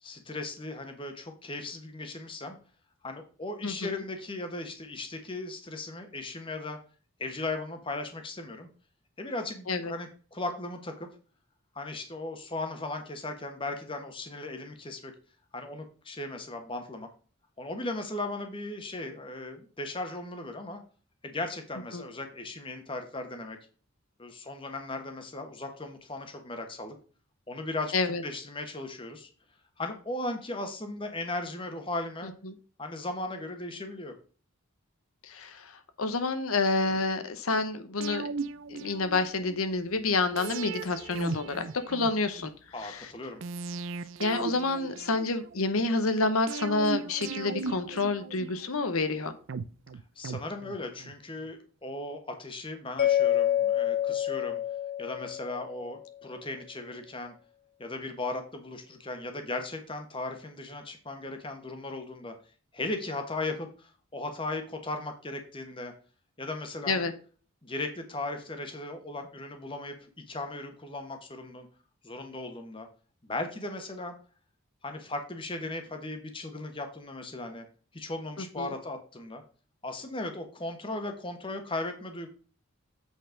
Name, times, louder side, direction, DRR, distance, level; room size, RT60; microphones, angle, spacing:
voice 1, 0.0-2.6 3.0-6.8 7.2-8.7 9.2-11.1 11.7-15.1 15.5-17.1 17.6-20.8 21.2-23.6 24.2-27.0 27.5-29.3 29.8-32.3 32.8-34.1 42.7-43.4 50.2-54.6 55.0-57.3 57.8-62.3 62.7-65.9 66.4-67.1 67.6-71.7 72.0-72.9 73.2-74.1 74.8-77.6 77.9-79.4 79.8-82.3, left 2 dB, 25° left, 6 dB, 1.3 m, -37 dB
voice 2, 3.6-3.9 9.7-9.9 21.9-22.0 27.9-28.2 32.4-32.5 35.2-38.3 38.7-42.5 42.8-43.1 44.2-49.3 66.9-67.1 78.6-78.7, left 3 dB, 80° left, 9 dB, 0.9 m, -28 dB
sound 1, 38.0-39.6 40.4-42.5 43.4-45.6 46.5-48.8 49.5-51.1 51.4-51.5, right 4 dB, 60° right, 0.4 m, -37 dB
Mallet percussion, 53.0-56.0, left 11 dB, 45° left, 0.5 m, -27 dB
8.2 x 4.4 x 5.1 m, 0.39 s
head